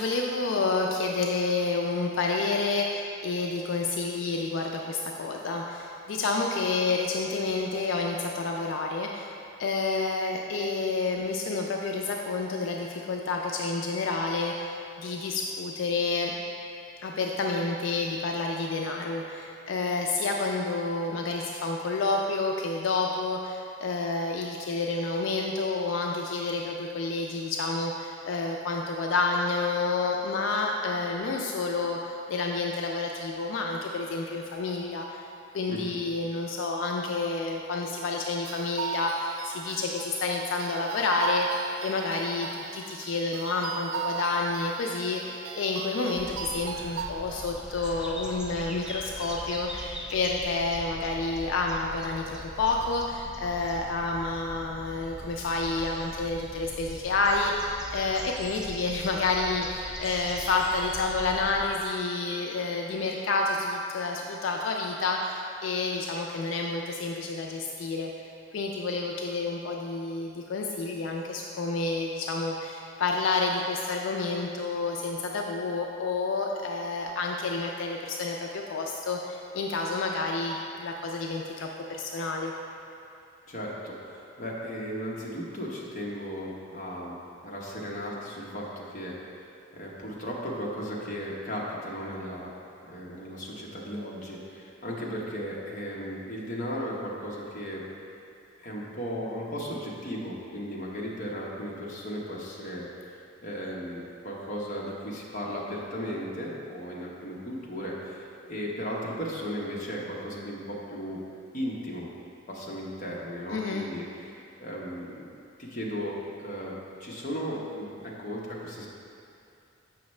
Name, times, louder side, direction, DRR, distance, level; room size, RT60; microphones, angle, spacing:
voice 1, 0.0-9.3 9.6-16.3 17.0-32.0 32.3-35.2 35.5-68.1 68.5-82.5 113.5-113.8, left 3 dB, 75° left, 1 dB, 0.4 m, -29 dB
sound 1, 38.5-47.6, right 8 dB, 85° right, 0.3 m, -37 dB
sound 2, 46.2-61.7, equal, 5° right, 0.4 m, -41 dB
voice 2, 83.5-87.2 87.4-92.6 92.9-97.8 98.6-103.2 103.4-111.2 111.5-112.1 112.5-115.2 115.6-118.9, equal, 40° left, -4 dB, 1.0 m, -36 dB
7.1 x 5.8 x 3.2 m, 2.6 s
head